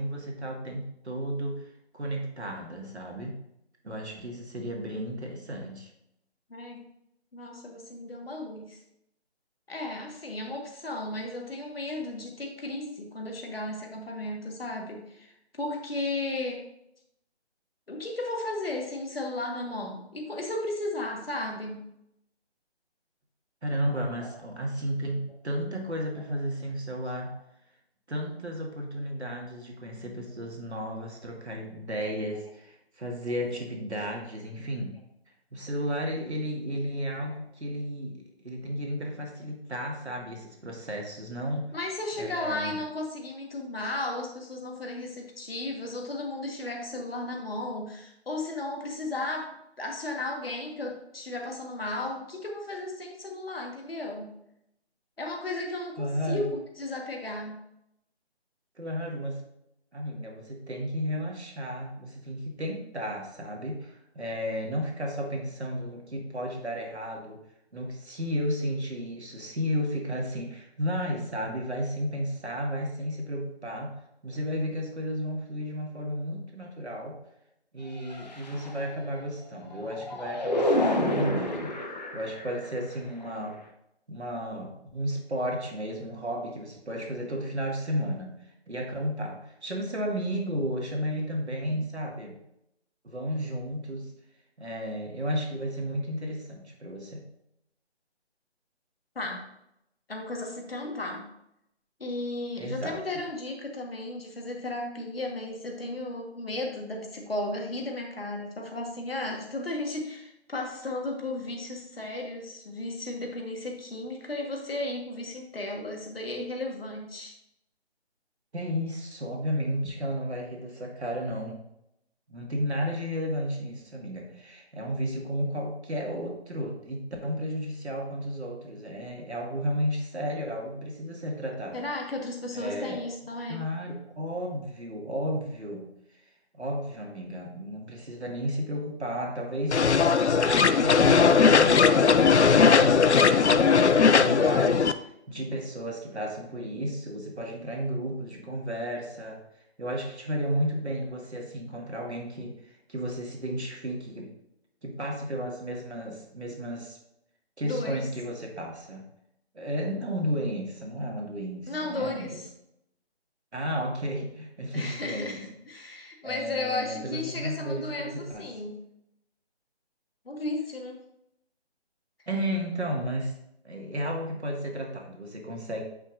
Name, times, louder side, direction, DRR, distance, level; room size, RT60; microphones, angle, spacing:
voice 1, 0.0-1.7 1.9-3.4 3.8-5.9 23.6-27.3 28.1-34.9 35.5-41.7 42.2-42.8 56.0-56.5 58.8-59.4 59.9-67.4 67.7-74.0 74.2-77.2 77.7-81.7 82.1-83.6 84.1-88.3 88.7-92.4 93.0-94.1 94.6-97.2 102.6-103.0 118.5-121.6 122.3-131.8 132.5-133.0 133.5-135.9 136.5-139.8 140.3-149.4 149.8-154.3 154.8-157.0 157.6-159.0 159.5-162.3 163.5-165.4 166.2-168.4 172.3-173.3 173.6-175.8, equal, 75° right, 0 dB, 2.1 m, -33 dB
voice 2, 6.5-6.9 7.3-8.8 9.7-16.7 17.9-21.9 24.0-24.5 26.1-26.2 26.6-26.7 37.3-37.4 41.7-54.3 55.2-57.6 99.2-99.5 100.1-101.3 102.0-117.4 131.7-133.6 157.6-158.0 161.7-162.5 164.7-168.8 170.3-171.0, left 2 dB, 60° left, 1 dB, 1.7 m, -35 dB
sound 1, 78.0-79.0 79.6-82.7 83.2-83.5, left 1 dB, 40° left, 1.0 m, -29 dB
sound 2, 139.7-144.9, left 5 dB, 80° left, 0.5 m, -19 dB
8.9 x 5.6 x 2.7 m, 0.80 s
figure-of-eight pair, 155°, 33 cm